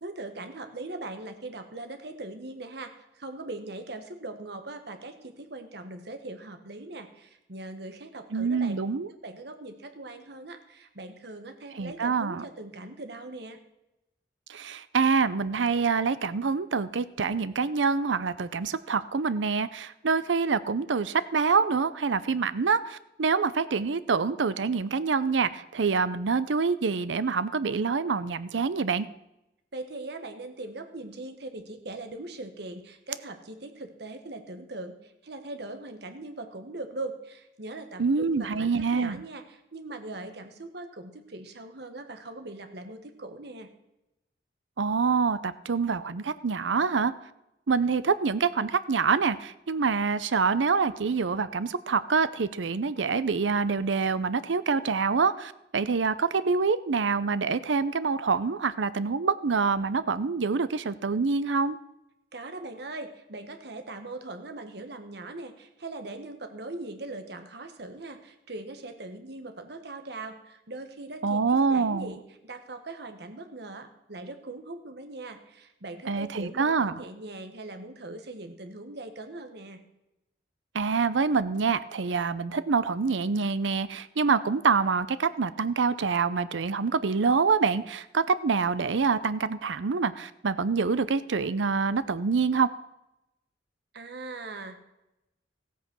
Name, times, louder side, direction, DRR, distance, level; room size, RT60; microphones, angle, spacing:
voice 1, 0.0-8.7 9.2-13.6 29.7-43.7 62.3-79.8 93.9-94.8, right 2 dB, 65° right, 7 dB, 1.4 m, -40 dB
voice 2, 8.3-9.1 11.8-12.4 14.5-29.1 38.0-39.2 44.8-47.1 47.7-61.8 71.2-72.1 76.1-77.1 80.7-92.7, right 5 dB, 90° right, 15 dB, 0.6 m, -26 dB
15.5 x 8.3 x 6.1 m, 0.90 s
head